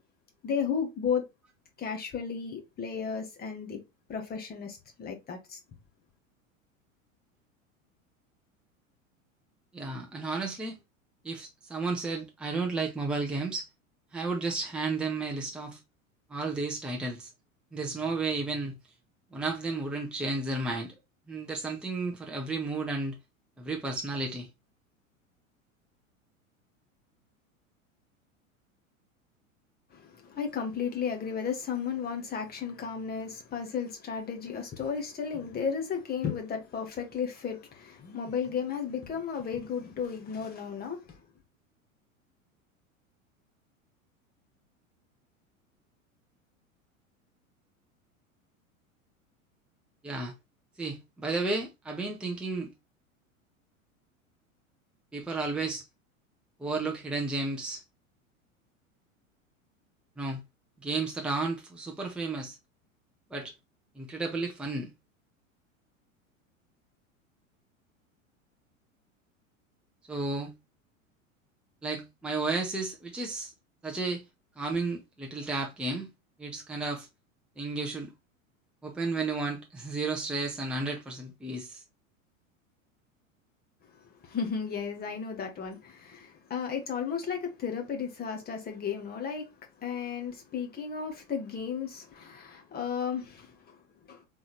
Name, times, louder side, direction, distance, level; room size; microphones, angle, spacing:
voice 1, 0.4-1.2 1.8-3.8 4.1-5.6 29.9-41.2 83.9-89.5 89.8-93.8 94.1-94.2, left 6 dB, 20° left, 1.4 m, -34 dB
voice 2, 9.7-10.8 11.2-13.7 14.1-15.8 16.3-17.3 17.7-18.7 19.3-20.9 21.3-23.2 23.6-24.5 50.0-50.3 50.8-52.7 55.1-55.8 56.6-57.8 60.2-60.4 60.8-62.6 63.3-63.5 64.0-64.9 70.1-70.5 71.8-73.5 73.8-74.2 74.6-76.1 76.4-77.1 77.6-78.1 78.8-81.8, right 3 dB, ahead, 0.7 m, -32 dB
3.8 x 3.6 x 3.0 m
figure-of-eight pair, 85°, 41 cm